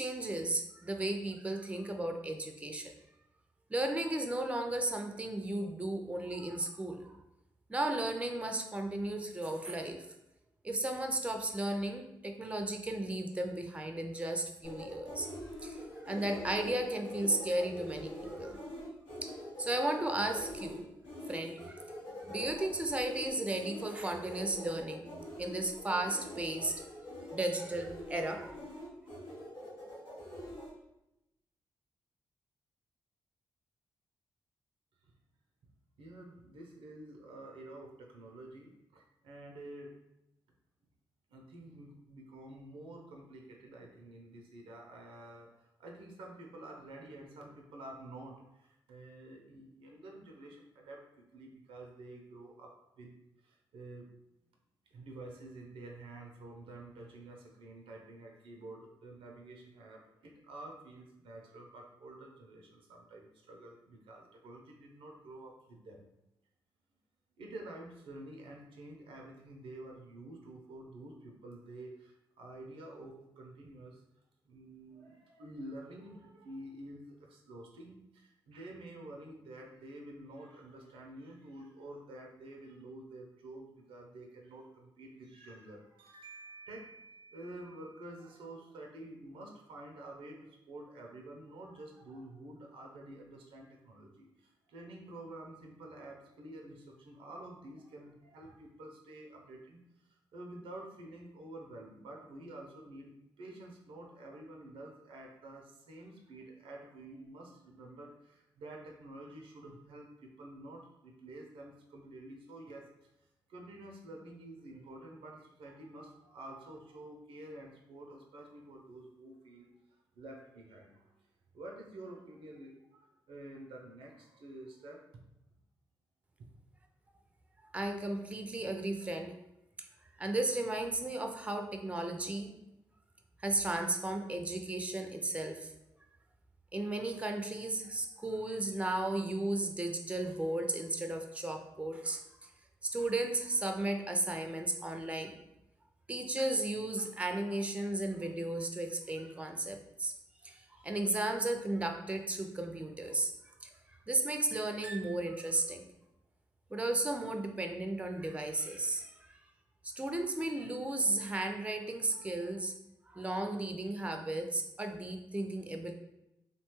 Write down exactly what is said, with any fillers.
changes the way people think about education. Learning is no longer something you do only in school. Now, learning must continue throughout life. If someone stops learning, technology can leave them behind in just few years. And that idea can feel scary to many people. So, I want to ask you, friend, do you think society is ready for continuous learning in this fast paced digital era? Yeah, this is a era of technology, and uh, uh, things be- become more complicated. I think in this era, uh, I think some people are ready and some people are not. Uh, y- younger generation adapt quickly because they grow up with uh, devices in their hand, from them touching a screen, typing a keyboard, the navigation app. It all feels natural, but older generations sometimes struggle because technology did not grow up with them. It arrived suddenly and changed everything they were used to. For those people, the idea of continuous mm, learning is exhausting. They may worry that they will not understand new tools or that they will lose their jobs because they cannot compete with younger tech uh, workers. Society must find a way to support everyone, not just those who already understand technology. Training programs, simple apps, clear instruction, all of these can help people stay updated uh, without feeling overwhelmed. But we also need patience. Not everyone learns at the same speed. At we must remember that technology should help people, not replace them completely. So yes, continuous learning is important, but society must also show care and support, especially for those who feel left behind. What is your opinion uh, in the next uh, step? I completely agree, friend. And this reminds me of how technology has transformed education itself. In many countries, schools now use digital boards instead of chalkboards. Students submit assignments online. Teachers use animations and videos to explain concepts. And exams are conducted through computers. This makes learning more interesting, but also more dependent on devices. Students may lose handwriting skills, long reading habits, or deep thinking ability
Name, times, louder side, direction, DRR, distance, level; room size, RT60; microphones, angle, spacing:
voice 1, 0.0-2.9 3.7-7.1 7.7-10.0 10.6-15.3 15.6-18.6 19.2-19.3 19.6-20.8 21.3-21.8 22.3-25.1 25.4-26.9 27.3-28.8 127.7-129.3 130.2-132.5 133.4-135.7 136.7-142.5 142.9-145.4 146.1-150.1 150.4-153.7 154.1-155.8 156.7-159.3 160.0-162.7 163.1-165.9, right 2 dB, 15° right, 4 dB, 0.4 m, -34 dB
sound 1, 14.6-30.7, left 1 dB, 90° left, 0.8 m, -45 dB
voice 2, 36.0-40.0 41.3-54.1 54.9-66.0 67.4-74.0 74.5-103.1 103.4-113.1 113.5-121.2 121.5-125.0 126.4-126.5, right 1 dB, 80° right, 1 dB, 0.5 m, -49 dB
2.8 x 2.2 x 3.0 m, 0.89 s
supercardioid pair, 45°, 9 cm